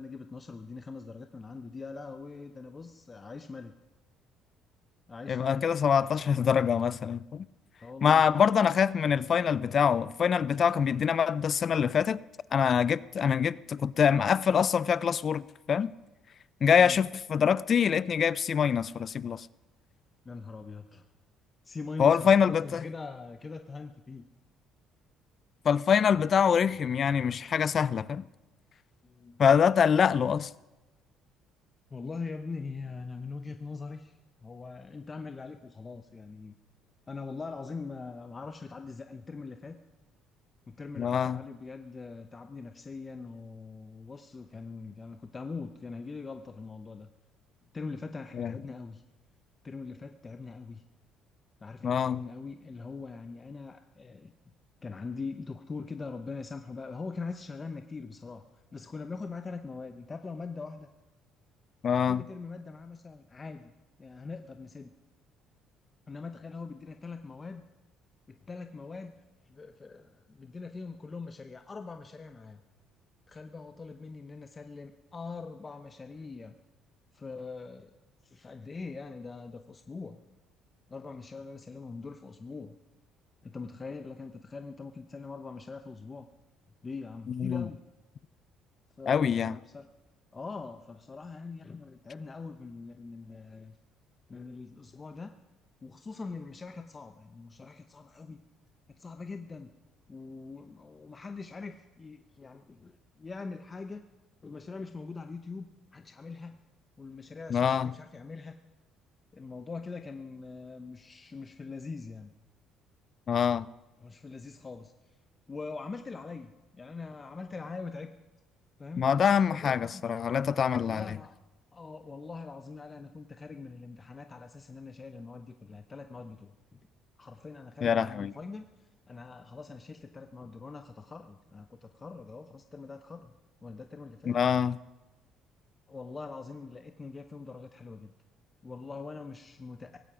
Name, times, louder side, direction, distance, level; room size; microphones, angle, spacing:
voice 1, 0.0-3.7 5.1-5.6 7.8-8.2 16.8-17.0 20.2-21.0 21.6-24.3 29.0-29.4 31.9-34.1 34.4-36.5 37.1-39.8 40.7-47.1 47.7-49.0 49.6-50.8 51.6-54.3 54.8-58.4 58.7-60.9 62.1-63.7 64.0-64.9 66.1-67.6 68.3-69.1 69.5-72.6 73.3-76.5 77.1-77.9 78.2-80.2 80.9-82.7 83.4-86.3 86.8-87.8 89.0-89.9 90.3-93.8 94.3-95.3 95.8-98.4 98.9-99.7 100.1-104.0 104.4-105.7 105.9-106.6 107.0-108.5 109.3-112.3 114.0-114.9 115.5-118.1 118.8-119.1 119.5-120.0 120.8-121.4 121.7-126.8 127.2-128.6 129.1-133.3 133.6-134.4 135.9-138.1 138.6-140.0, left 4 dB, 30° left, 0.8 m, -42 dB
voice 2, 5.3-7.5 8.0-12.2 12.5-15.9 16.6-19.5 22.0-22.9 25.6-28.2 29.4-30.5 41.0-41.4 48.4-48.5 51.8-52.2 61.8-62.3 87.3-87.7 89.1-89.5 107.5-107.9 113.3-113.7 119.0-121.2 127.8-128.3 134.3-134.8, left 7 dB, 45° left, 0.5 m, -25 dB
18.0 x 15.5 x 5.0 m
supercardioid pair, 85°, 0 cm